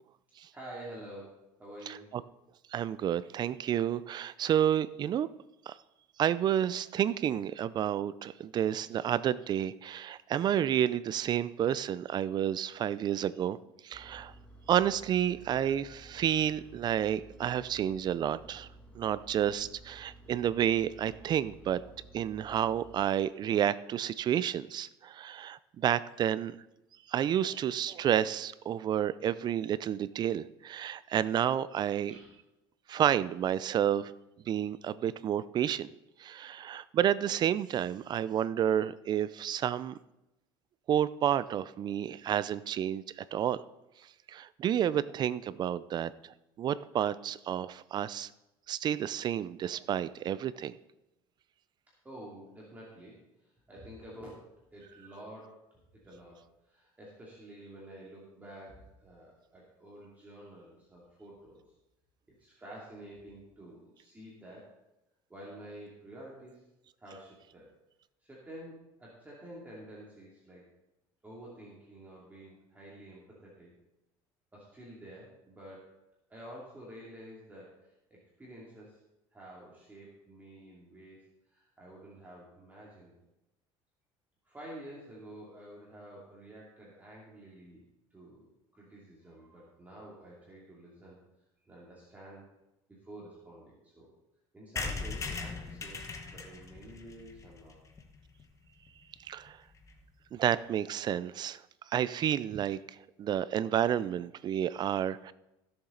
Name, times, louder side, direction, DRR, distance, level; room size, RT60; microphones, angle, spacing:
voice 1, 0.5-2.2 31.7-31.8 32.1-32.3 52.0-55.6 56.0-61.6 62.4-64.7 65.3-66.6 67.0-67.7 68.2-70.6 71.2-73.7 74.5-76.0 76.3-79.0 79.3-81.2 81.5-83.2 84.4-87.8 88.1-91.2 91.7-92.5 93.0-94.1 94.5-97.8, right 1 dB, 15° right, -5 dB, 2.7 m, -49 dB
voice 2, 2.7-5.3 5.7-5.8 6.2-13.6 13.8-14.3 14.7-18.7 18.9-21.8 22.1-26.6 27.1-32.2 32.9-34.1 34.5-35.9 36.2-40.0 40.9-43.6 44.3-48.3 48.7-50.7 99.3-99.6 100.3-101.6 101.9-102.8 103.2-105.3, right 10 dB, 40° right, 17 dB, 0.4 m, -30 dB
Engine, 13.9-23.1, right 1 dB, 10° left, 1.8 m, -54 dB
sound 1, 94.8-98.4 98.9-99.0 99.2-99.3 99.5-99.6 99.8-100.0, left 4 dB, 30° left, 1.2 m, -39 dB
16.0 x 7.1 x 3.9 m, 0.92 s
cardioid pair, 120°, 11 cm